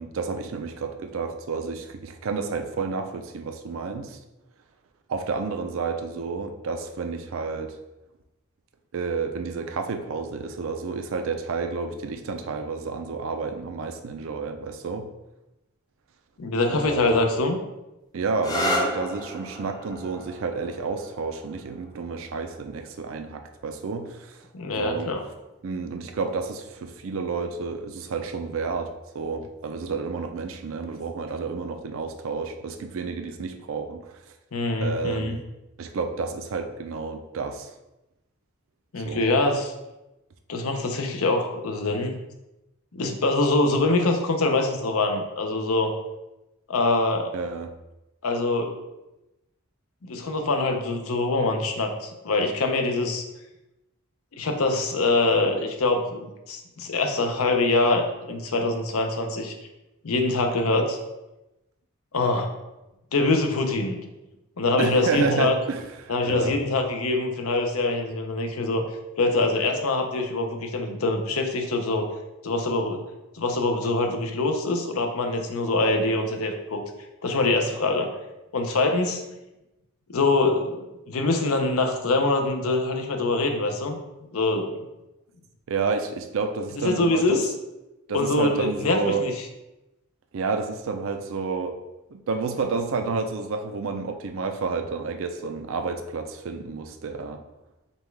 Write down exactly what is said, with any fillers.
Das habe ich nämlich gerade gedacht. So. Also ich, ich kann das halt voll nachvollziehen, was du meinst. Auf der anderen Seite so, dass wenn ich halt, äh, wenn diese Kaffeepause ist oder so, ist halt der Teil, glaube ich, den ich dann teilweise an so Arbeiten am meisten enjoy, weißt du? Dieser Kaffeeteil, sagst du? Ja, also da sitzt schon schnackt und so und sich halt ehrlich austauscht und nicht irgendeine dumme Scheiße in Excel einhackt, weißt du? Ja, klar. Und ich glaube, das ist für viele Leute, ist es halt schon wert, so. Aber wir sind halt immer noch Menschen, ne? Wir brauchen halt alle immer noch den Austausch. Es gibt wenige, die es nicht brauchen. Mhm. Ähm, ich glaube, das ist halt genau das. So. Okay, ja, das, das macht tatsächlich auch Sinn. Ist, also so, so bei mir kommt es halt meistens drauf an. Also so, äh, ja. also, es kommt drauf an halt, so, so worüber man schnackt. Weil ich kann mir dieses, ich habe das, äh, ich glaube, das erste halbe Jahr in zweitausendzweiundzwanzig jeden Tag gehört. Oh, der böse Putin. Und dann habe ich mir das jeden Tag, dann habe ich mir das jeden Tag gegeben für ein halbes Jahr. Und dann denke ich mir so, Leute, also erstmal habt ihr euch überhaupt wirklich damit, damit beschäftigt und so, so was aber, so was aber so halt wirklich los ist, oder hat man jetzt nur so A R D und Z D F geguckt? Das ist schon mal die erste Frage. Und zweitens, so, wir müssen dann nach drei Monaten halt nicht mehr drüber reden, weißt du? So, ja, ich, ich glaube, das ist. Ist jetzt so, wie es ist? Und so, halt nervt so, mich nicht. Ja, das ist dann halt so. Dann muss man, das ist halt dann halt so eine Sache, wo man im Optimalfall halt dann, I guess, so einen Arbeitsplatz finden muss, der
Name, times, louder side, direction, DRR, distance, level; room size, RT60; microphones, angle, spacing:
voice 1, 0.0-4.2 5.1-7.8 8.9-15.1 16.7-17.2 18.1-24.4 24.8-25.1 25.6-34.2 34.8-35.4 35.8-37.7 39.0-39.3 47.3-47.7 64.8-66.6 85.7-87.4 88.1-89.2 90.3-91.8 92.1-97.4, right 4 dB, 65° right, 6 dB, 0.4 m, -30 dB
voice 2, 16.4-17.6 24.5-25.2 34.5-35.4 38.9-39.7 40.5-42.2 42.9-45.9 46.7-47.3 48.2-48.7 50.0-53.2 54.3-59.5 60.0-61.0 62.1-62.5 63.1-64.0 64.6-65.5 66.1-68.8 69.2-72.1 72.4-73.0 73.3-76.8 77.2-78.1 78.5-79.2 80.1-80.8 81.1-84.0 84.3-84.8 86.8-87.5 88.1-89.3, left 2 dB, 80° left, 4 dB, 0.6 m, -24 dB
sound 1, 18.3-25.8 26.8-27.3 30.8-31.2, equal, 15° left, 0.5 m, -34 dB
5.2 x 2.3 x 3.2 m, 0.97 s
head